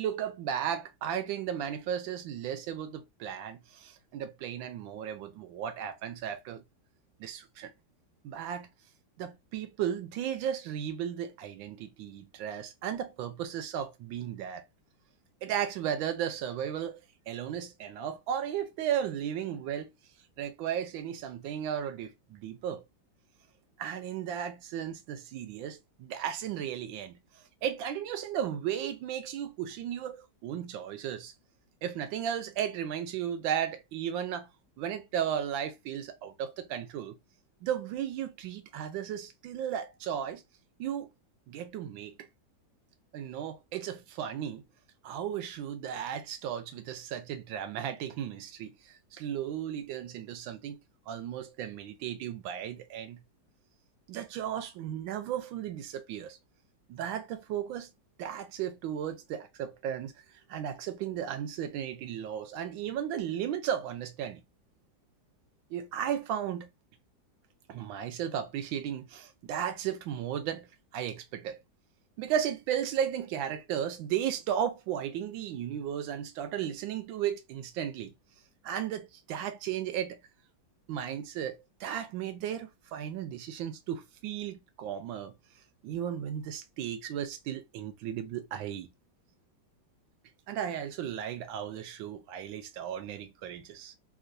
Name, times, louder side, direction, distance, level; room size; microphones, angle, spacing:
voice 1, 0.0-6.6 7.2-7.7 8.2-8.7 9.2-14.6 15.4-17.0 17.3-19.9 20.4-22.8 23.8-31.3 31.8-34.5 34.8-37.2 37.6-40.4 40.8-41.1 41.5-42.3 43.1-44.6 45.0-50.8 51.1-53.2 54.1-56.4 56.9-57.9 58.2-60.1 60.5-64.4 65.7-66.7 67.7-71.6 72.2-78.1 78.6-80.2 80.9-85.3 85.8-88.9 90.5-93.9, right 9 dB, 85° right, 1.4 m, -35 dB
3.5 x 2.3 x 2.6 m
omnidirectional pair, 2.1 m